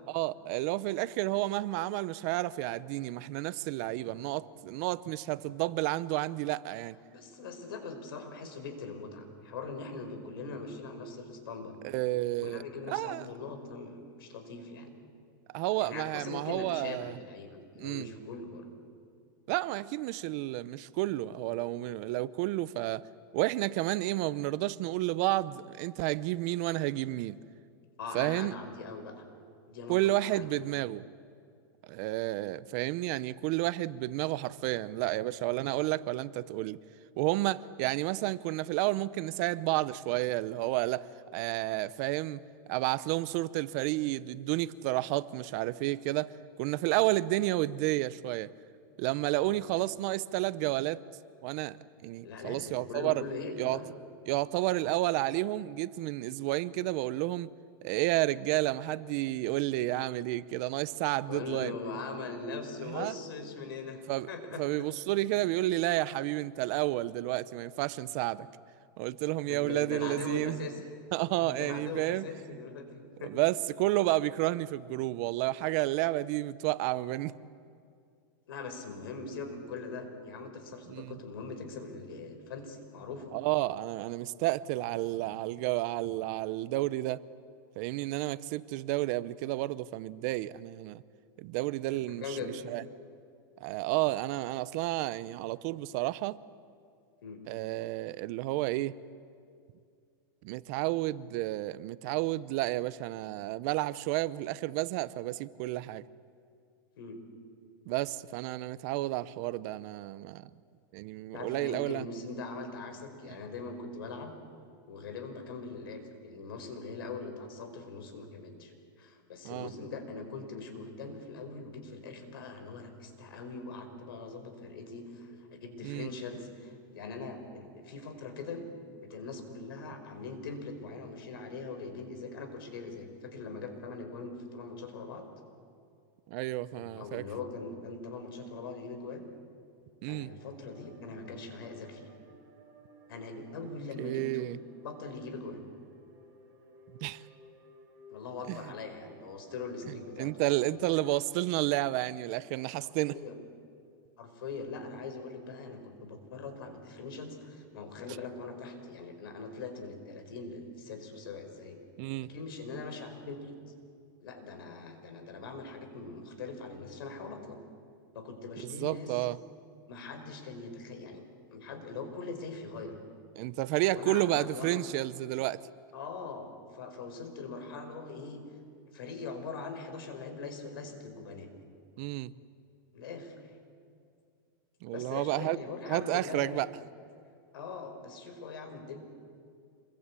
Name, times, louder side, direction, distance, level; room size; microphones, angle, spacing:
voice 1, 0.1-7.0 11.9-12.6 12.9-13.3 15.5-17.2 17.8-18.1 19.5-23.0 23.3-27.4 28.1-28.5 29.9-31.0 31.9-36.8 37.2-41.1 41.3-42.4 42.7-48.5 49.0-51.0 51.4-51.8 52.0-53.2 53.6-53.8 54.3-57.5 57.8-61.7 62.9-63.2 64.1-64.3 64.6-68.5 69.0-70.7 71.1-72.2 73.2-77.3 80.9-81.2 83.3-87.2 87.8-91.0 91.4-92.8 93.6-96.4 97.5-98.9 100.4-106.1 107.9-110.5 110.9-112.0 119.4-119.7 125.8-126.1 136.3-137.3 140.0-140.3 144.0-144.6 147.0-147.2 148.5-148.6 150.2-153.2 162.0-162.3 168.8-169.4 173.4-175.6 182.0-182.3 184.8-185.6 185.9-186.7, right 17 dB, 50° right, 0.7 m, -31 dB
voice 2, 7.1-11.8 12.4-14.9 15.8-18.7 28.0-29.3 29.7-30.0 30.3-30.8 49.4-49.5 52.2-53.9 61.3-64.9 69.5-70.8 71.4-73.3 78.5-83.3 91.9-92.5 97.2-97.4 107.0-107.2 111.3-114.4 114.9-128.7 129.0-135.3 136.8-139.2 140.1-142.1 143.1-144.5 144.8-145.6 148.1-150.3 150.9-151.1 152.8-153.4 154.2-161.8 162.2-163.6 164.2-167.6 168.1-169.2 169.9-171.2 171.5-172.9 173.9-174.8 175.9-178.4 178.9-181.5 182.9-183.4 184.9-186.7 187.5-189.0, left 4 dB, 85° left, 4.7 m, -41 dB
sound 1, 140.0-153.3, right 2 dB, 30° right, 7.3 m, -58 dB
27.0 x 22.5 x 8.4 m
supercardioid pair, 155°, 12 cm